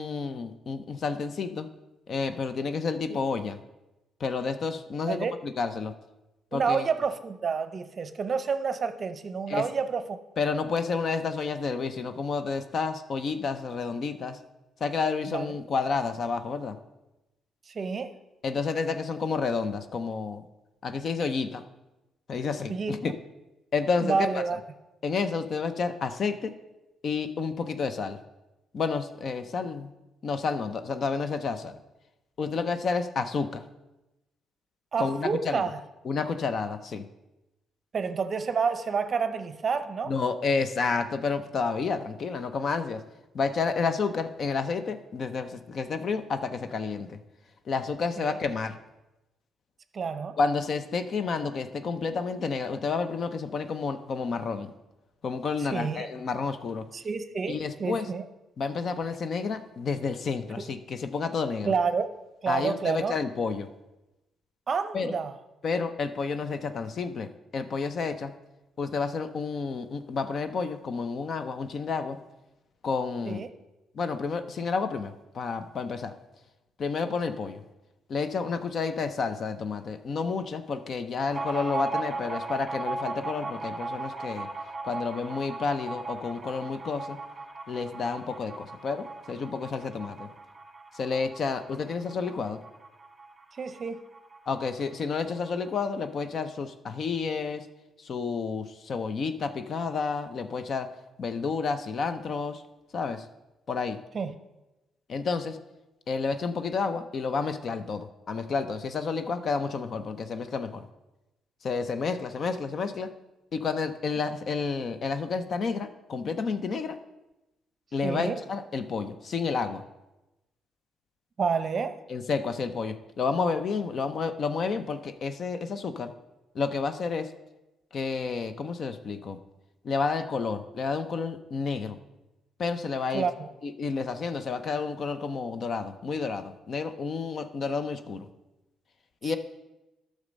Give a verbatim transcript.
un, un- un sartencito, eh, pero tiene que ser tipo olla. Pero de estos, no sé cómo ¿Vale? explicárselo. Una olla Porque profunda, dices, que no sea una sartén, sino una es, olla profunda. pero no puede ser una de estas ollas de hervir, sino como de estas ollitas redonditas. O sea que las de hervir son ¿Vale? cuadradas abajo, ¿verdad? Sí, Entonces de estas que son como redondas, como... Aquí se dice ollita. Se dice ollita. así. Entonces, ¿qué Vale, pasa? vale. En esa usted va a echar aceite y un poquito de sal. Bueno, eh, sal. No, sal no, to- todavía no se echa sal. Usted lo que va a echar es azúcar. Con una cucharada. Azúcar. Una cucharada, sí. Pero entonces se va, se va a caramelizar, ¿no? No, exacto, pero todavía, tranquila, no coma ansias. Va a echar el azúcar en el aceite desde que esté frío hasta que se caliente. El azúcar se va a Sí, quemar. claro. Cuando se esté quemando, que esté completamente negra, usted va a ver primero que se pone como, como marrón, como un color naranja, eh, Sí, marrón oscuro. sí, Y sí, sí, después sí. va a empezar a ponerse negra desde el centro, así que se ponga todo negro. Claro, Ahí claro, usted va a echar el claro. pollo. Pero, Anda. pero el pollo no se echa tan simple. El pollo se echa, usted va a hacer un, un- va a poner el pollo como en un agua, un chin de agua, con, Sí, bueno, primero, sin el agua primero, para empezar. Primero pone el pollo. Le echa una cucharadita de salsa de tomate. No mucha, porque ya el color lo va a tener, pero es para que no le falte color, porque hay personas que cuando lo ven muy pálido o con un color muy cosa, les da un poco de cosa. Pero se echa un poco de salsa de tomate. Se le echa, ¿usted tiene sazón licuado? sí, sí. Ok, si, si no le echas sazón licuado, le puede echar sus ajíes, sus cebollita picada, le puede echar verduras, cilantros, ¿sabes? Por ahí. Sí. Entonces, eh, le va a echar un poquito de agua y lo va a mezclar todo. A mezclar todo. Si es sazón licuado, queda mucho mejor porque se mezcla mejor. Se, se mezcla, se mezcla, se mezcla. Y cuando el, el az- el- el azúcar está negra, completamente negra, le va a Sí. echar el pollo, sin el agua. Vale. En seco, así el pollo. Lo va a mover bien, lo, va a mover- lo mueve bien porque ese, ese azúcar lo que va a hacer es que, ¿cómo se lo explico? Le va a dar el color, le va a dar un color negro, pero se le va a ir, Claro. ir, ir deshaciendo, se va a quedar un color como dorado, muy dorado, negro, un dorado muy oscuro. Y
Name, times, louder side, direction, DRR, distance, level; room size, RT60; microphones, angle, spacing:
voice 1, 0.0-1.7 2.1-3.6 4.2-5.9 6.5-6.9 9.5-9.6 10.4-14.4 14.8-16.8 18.4-20.4 20.8-21.6 22.3-23.1 23.7-24.4 25.0-26.5 27.0-28.2 28.7-29.9 30.2-31.8 32.4-33.6 35.0-35.6 36.0-37.1 40.1-43.0 43.3-47.2 47.7-48.8 50.4-54.7 55.2-56.9 57.5-58.1 58.6-61.7 62.5-63.7 64.9-65.1 65.6-68.3 68.8-72.2 72.8-73.4 73.9-76.1 76.8-77.6 78.1-84.5 84.8-87.2 87.7-90.3 90.9-92.6 94.5-97.7 98.0-100.9 101.2-102.6 102.9-103.3 103.7-104.0 105.1-105.6 106.1-110.9 111.6-113.1 113.5-117.0 117.9-119.8 122.1-126.1 126.5-127.3 127.9-129.4 129.8-132.0 132.6-133.3 133.6-138.3 139.2-139.4, left 4 dB, 55° left, 10 dB, 0.6 m, -30 dB
voice 2, 6.5-10.0 15.3-15.5 17.7-18.1 22.7-23.0 24.0-24.6 34.9-35.8 37.9-40.1 48.2-48.4 49.9-50.4 55.6-56.1 56.9-58.2 61.6-62.1 62.4-63.1 64.7-65.4 73.2-73.5 93.6-94.0 104.1-104.4 118.0-118.4 121.4-122.0 133.1-133.5 139.2-139.4, right 5 dB, 45° right, 11 dB, 0.6 m, -29 dB
sound 1, 81.3-94.5 94.7-94.8 95.1-95.9, right 3 dB, 20° right, 1.3 m, -37 dB
9.7 x 6.4 x 5.2 m, 1.0 s
cardioid pair, 90°, 0 cm